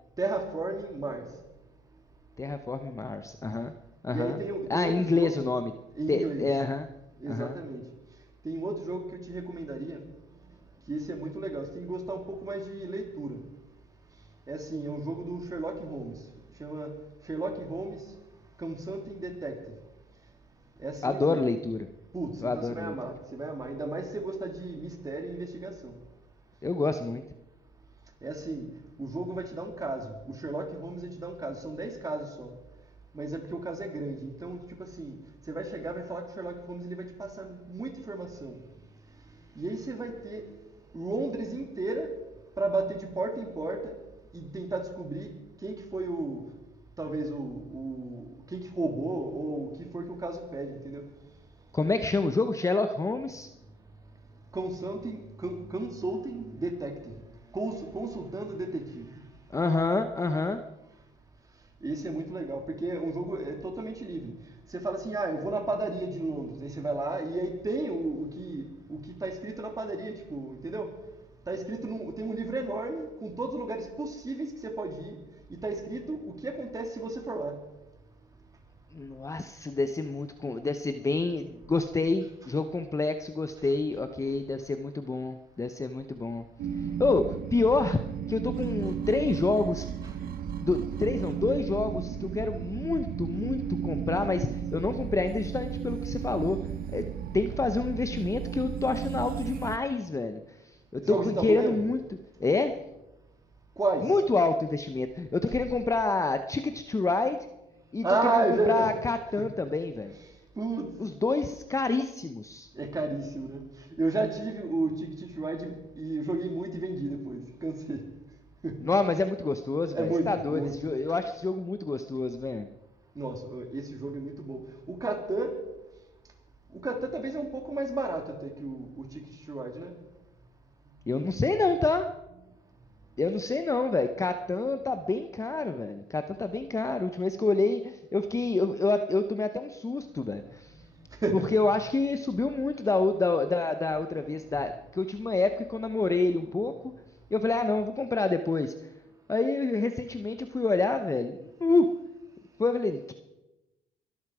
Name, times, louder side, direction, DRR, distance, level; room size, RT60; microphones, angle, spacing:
voice 1, 0.2-1.3 4.1-5.4 5.9-6.5 7.2-7.8 8.4-10.0 10.9-13.4 14.5-16.2 16.6-16.9 17.2-18.0 18.6-19.6 20.8-21.5 22.1-26.0 28.2-28.7 29.0-32.5 33.1-35.2 35.5-38.6 39.6-40.5 40.9-42.1 42.6-43.9 44.3-45.3 45.6-46.4 47.0-51.0 54.5-57.1 57.5-59.1 61.8-64.3 64.7-70.9 71.5-75.2 75.5-77.6 83.6-83.7 90.0-90.1 101.0-101.8 103.8-104.2 108.0-108.9 109.4-109.5 110.6-110.9 112.7-113.6 114.0-118.0 118.6-118.8 119.4-119.5 119.9-120.7 123.2-124.6 124.9-125.6 126.7-129.2 129.5-129.9 140.8-141.5 146.5-146.6, right 2 dB, 20° right, 3 dB, 3.4 m, -33 dB
voice 2, 2.4-3.7 4.0-4.4 4.7-5.7 6.1-6.9 7.3-7.6 21.0-21.9 22.4-22.9 26.6-27.2 51.7-53.5 59.5-60.6 78.9-86.4 87.0-88.0 88.3-89.9 90.6-96.6 96.9-97.0 97.3-100.4 100.9-102.0 102.4-102.7 104.0-107.4 107.9-110.1 111.0-112.7 118.8-122.7 131.1-132.1 133.2-140.7 141.5-146.7 147.3-148.7 149.3-151.9 152.6-153.1, left 3 dB, 20° left, 9 dB, 0.8 m, -28 dB
sound 1, 86.6-99.8, right 8 dB, 60° right, 1.1 m, -34 dB
22.5 x 12.5 x 4.9 m, 1.0 s
cardioid pair, 110°, 17 cm